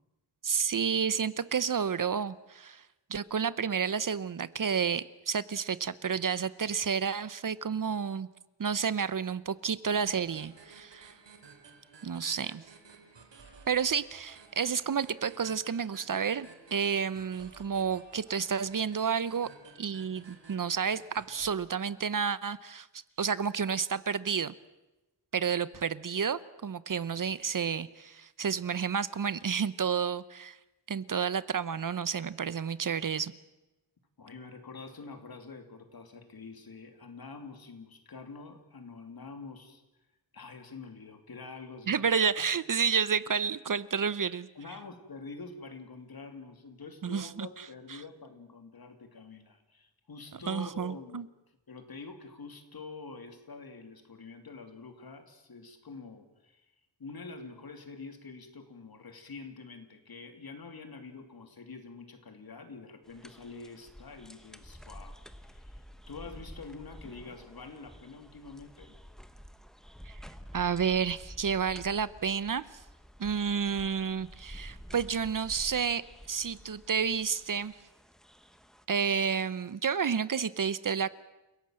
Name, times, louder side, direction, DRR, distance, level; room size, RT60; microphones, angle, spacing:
voice 1, 0.4-8.3 8.6-11.2 12.0-12.6 13.7-19.5 19.8-24.5 25.3-30.6 30.9-33.3 41.9-44.5 47.0-48.0 50.5-51.2 70.1-70.2 70.5-72.8 73.2-77.8 78.9-81.1, right 6 dB, 50° right, 17 dB, 0.7 m, -30 dB
sound 1, 10.0-21.5, right 4 dB, 85° right, 2.9 m, -55 dB
voice 2, 34.2-39.8 40.3-42.1 44.5-51.2 51.7-56.6 57.0-69.0, left 4 dB, 55° left, 7 dB, 2.8 m, -46 dB
sound 2, 63.1-78.9, equal, ahead, 1.2 m, -50 dB
29.5 x 17.0 x 7.6 m, 0.99 s
wide cardioid pair, 135°, 43 cm